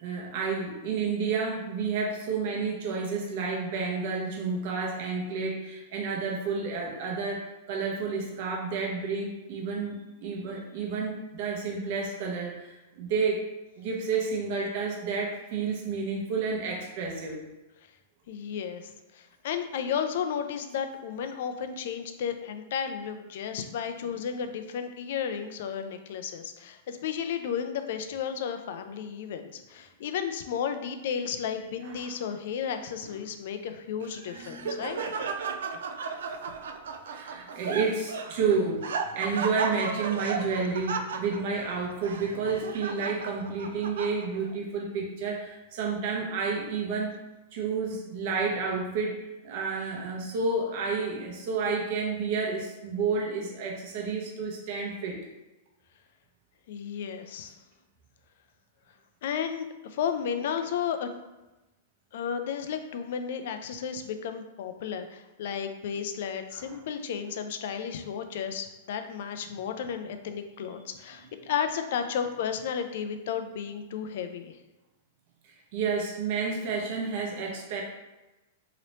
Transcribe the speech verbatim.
Uh, I in India we have so many choices like bangle, jhumkas, anklet, and other full uh, other colorful scarf that bring even even even the simplest color. They gives a single touch that feels meaningful and expressive. Yes. And I also noticed that women often change their entire look just by choosing a different earrings or necklaces, especially during the festivals or family events. Even small details like bindis or hair accessories make a huge difference, right? It's true. Enjoy matching my jewelry with my outfit because feel like completing a beautiful picture. Sometimes I even choose light outfit uh, so I so I can wear is- bold is accessories to stand fit. Yes. And for men also, uh, Uh, there's like too many accessories become popular, like bracelets, simple chains, and stylish watches that match modern and ethnic clothes. It adds a touch of personality without being too heavy. Yes, men's fashion has expanded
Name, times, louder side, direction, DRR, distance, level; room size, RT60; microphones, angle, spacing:
voice 1, 0.0-13.4 13.8-17.4 24.1-24.2 31.8-32.0 34.3-34.9 37.1-38.8 39.1-47.2 47.5-55.3 66.5-66.6 75.4-77.8, right 4 dB, 55° right, -1 dB, 0.8 m, -30 dB
voice 2, 18.3-35.0 56.7-57.5 59.2-61.1 62.1-74.5, left 7 dB, 65° left, 8 dB, 0.4 m, -33 dB
Laughter, 34.0-44.5, right 5 dB, 80° right, 0.3 m, -35 dB
2.9 x 2.8 x 3.0 m, 1.0 s
hypercardioid pair, 135°, 0 cm